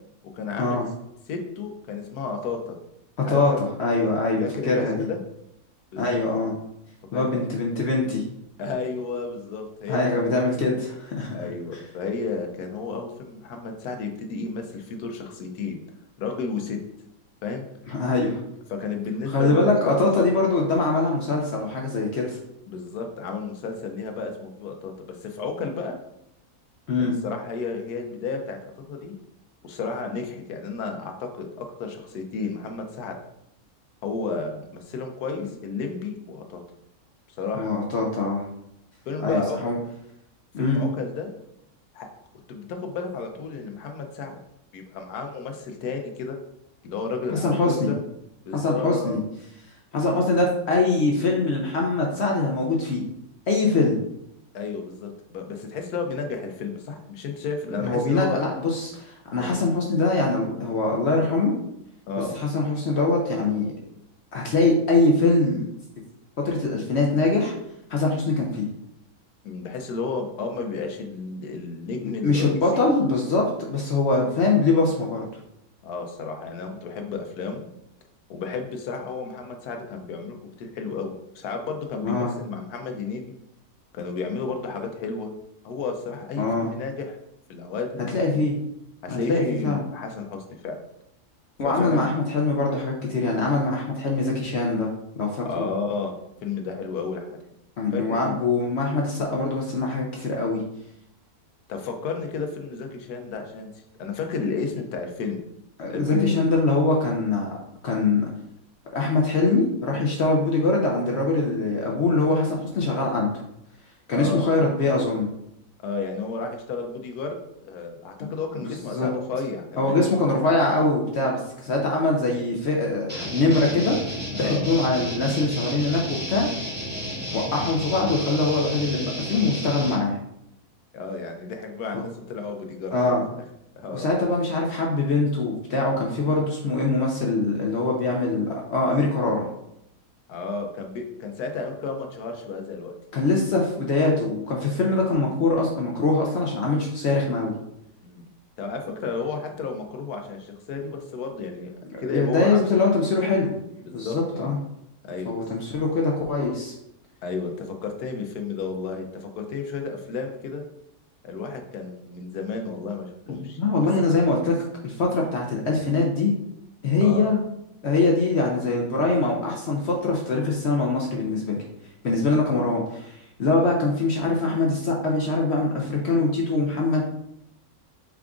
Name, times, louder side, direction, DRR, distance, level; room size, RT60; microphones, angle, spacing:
voice 1, 0.3-0.8 1.3-2.8 3.2-3.6 4.4-5.2 5.9-6.2 7.1-7.4 8.6-10.3 11.3-15.8 16.2-16.8 17.4-17.7 18.7-20.3 22.7-26.0 27.0-29.1 29.6-33.2 34.0-36.6 37.4-37.7 39.1-39.6 40.6-41.3 41.9-42.1 42.5-44.4 44.7-46.4 46.8-48.0 48.4-49.2 54.5-58.4 59.4-59.6 62.1-62.4 69.4-72.8 75.8-77.6 78.3-83.3 83.9-85.3 85.6-87.2 87.5-88.4 89.0-90.8 91.6-92.1 95.4-97.4 97.9-98.2 101.7-103.7 104.0-105.4 105.9-106.5 114.1-114.5 115.8-120.0 124.4-124.7 130.9-133.4 133.8-134.1 140.3-142.9 148.0-148.3 148.6-151.7 152.0-152.7 153.8-154.5 155.0-155.4 157.2-160.6 161.2-163.6 167.0-167.3, left 4 dB, 90° left, 5 dB, 1.2 m, -32 dB
voice 2, 3.2-3.5 3.8-5.1 6.0-6.5 7.1-8.2 9.9-11.4 17.9-18.4 19.3-22.4 26.9-27.1 37.5-38.5 39.2-39.8 40.5-40.8 47.3-47.9 48.5-49.2 49.9-53.1 53.5-54.0 57.8-61.5 62.3-63.7 64.3-65.6 66.4-67.5 67.9-68.7 72.0-75.3 82.0-82.3 86.4-86.7 88.1-88.6 89.1-89.8 91.6-94.9 95.2-95.6 97.8-100.6 105.8-107.5 107.8-108.3 108.9-113.3 114.1-115.3 118.2-118.3 118.6-119.1 119.8-126.5 127.3-130.2 131.9-132.0 132.9-133.2 133.9-139.5 143.1-147.5 152.1-153.5 153.9-154.6 155.3-156.7 163.3-164.6 164.8-166.3 166.8-167.4 167.8-171.6 172.0-177.0, left 3 dB, 60° left, -1 dB, 0.7 m, -23 dB
sound 1, 123.1-130.0, equal, 10° right, 1.0 m, -32 dB
4.7 x 2.5 x 3.5 m, 0.79 s
omnidirectional pair, 1.6 m